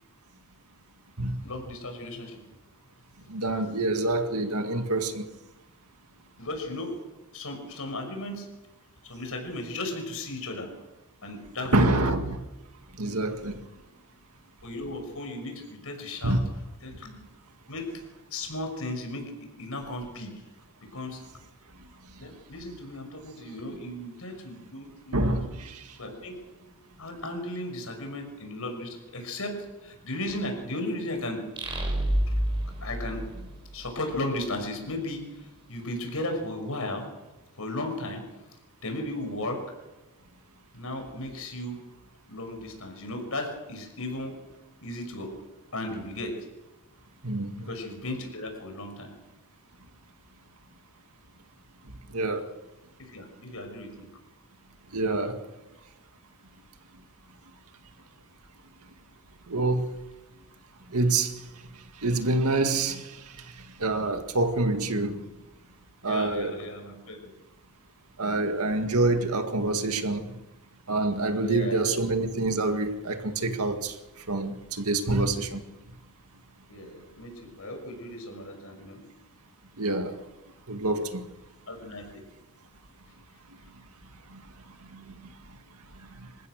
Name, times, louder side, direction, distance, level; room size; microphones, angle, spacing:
voice 1, 1.4-2.5 6.4-6.9 7.3-8.5 9.1-10.7 11.2-12.0 14.6-16.4 16.8-17.2 17.7-17.9 18.3-19.2 19.6-20.3 20.9-21.2 22.2-25.6 26.0-26.4 27.0-29.6 29.8-31.4 32.8-33.2 33.7-35.2 35.7-37.1 37.5-38.2 38.8-39.6 40.7-41.8 42.3-44.3 44.8-45.3 45.7-46.3 47.7-49.1 53.0-54.1 66.1-67.3 71.4-72.0 76.7-79.0 81.7-82.2, left 1 dB, 70° left, 5.8 m, -35 dB
voice 2, 3.3-5.3 11.7-12.4 13.0-13.6 16.2-16.4 25.1-25.9 47.2-47.7 52.1-52.5 54.9-55.5 59.5-59.9 60.9-61.4 62.0-65.3 66.0-66.7 68.2-70.3 70.9-74.0 74.3-75.6 79.8-80.2 80.7-81.2 84.3-84.4 84.9-85.1 86.2-86.3, right 2 dB, 80° right, 2.0 m, -27 dB
sound 1, 31.6-34.2, right 1 dB, 25° right, 4.2 m, -29 dB
27.5 x 15.5 x 6.6 m
head